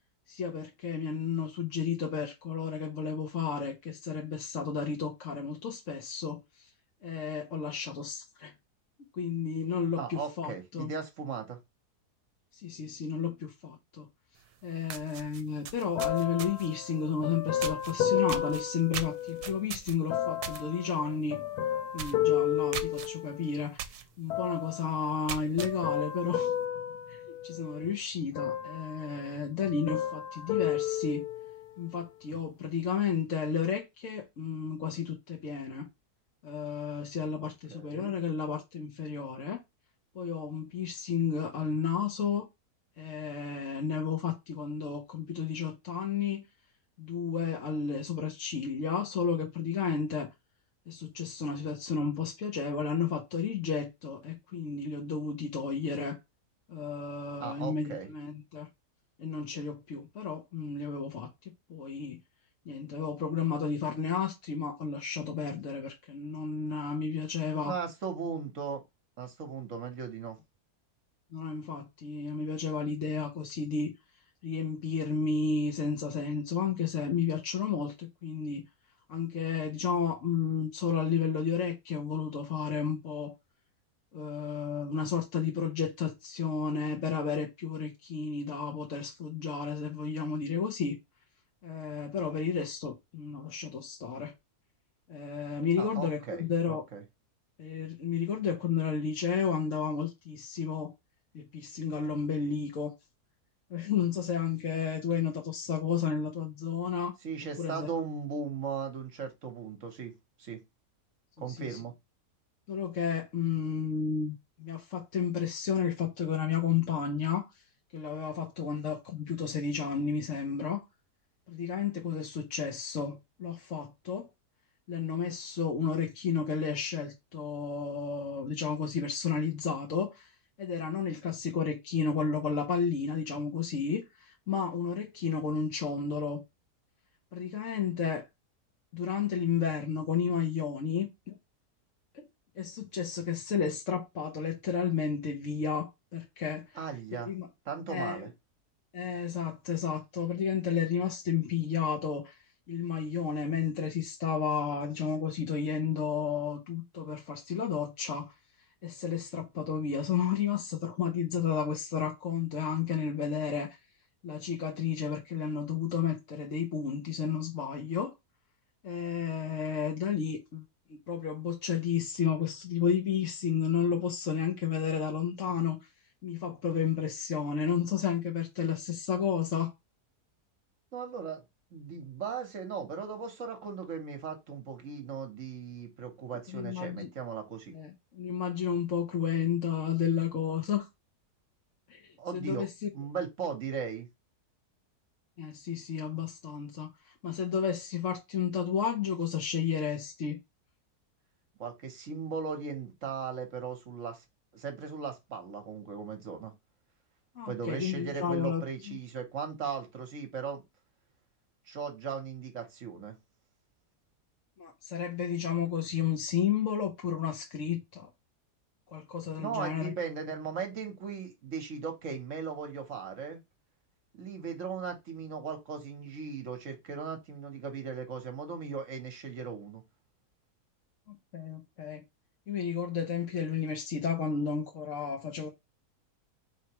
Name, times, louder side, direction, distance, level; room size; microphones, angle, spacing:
voice 1, 0.3-6.7 7.0-8.5 9.1-10.9 12.5-14.1 14.6-21.4 21.9-23.8 24.2-26.5 27.1-31.3 31.8-35.9 36.4-39.6 40.1-42.5 43.0-46.4 47.0-50.3 50.9-56.2 56.7-58.7 59.2-62.2 62.7-67.8 71.3-73.9 74.4-78.6 79.1-83.3 84.1-91.0 91.6-94.3 95.1-96.8 97.6-100.9 101.3-102.9 103.7-107.2 107.6-107.9 111.4-111.8 112.7-117.5 117.9-120.8 121.5-124.3 124.9-130.3 130.6-136.4 137.3-138.2 138.9-141.4 142.1-142.2 142.6-146.7 147.1-147.5 147.9-148.2 148.9-152.4 152.7-158.3 158.8-163.8 164.2-168.1 168.8-170.6 170.9-175.8 176.2-179.7 186.5-187.1 187.7-190.9 191.9-192.0 192.3-192.9 195.4-200.4 207.4-209.0 214.6-218.1 218.9-219.9 231.1-232.0 232.5-235.5, left 7 dB, 55° left, 1.0 m, -32 dB
voice 2, 10.0-11.6 37.4-38.1 57.4-58.1 67.6-68.8 69.2-70.4 95.8-97.0 107.2-110.6 111.4-111.9 146.7-147.3 147.6-148.3 180.9-181.4 181.7-187.7 192.2-192.7 192.9-194.1 201.6-204.2 204.5-206.5 207.5-210.6 211.7-213.2 219.4-223.4 224.1-229.8, right 6 dB, 55° right, 1.2 m, -38 dB
sound 1, 14.4-14.5 14.8-16.8 17.6-17.9 18.3-20.6 21.0-21.2 21.5-21.6 21.9-22.2 22.7-23.1 23.8-24.0 24.5-24.6 25.1-25.7, right 9 dB, 75° right, 1.1 m, -38 dB
sound 2, 16.0-19.6 20.1-23.6 24.3-25.0 25.6-27.9 28.3-29.4 29.6-31.7 32.3-32.4, left 12 dB, 80° left, 1.1 m, -32 dB
4.4 x 3.3 x 2.9 m
omnidirectional pair, 1.7 m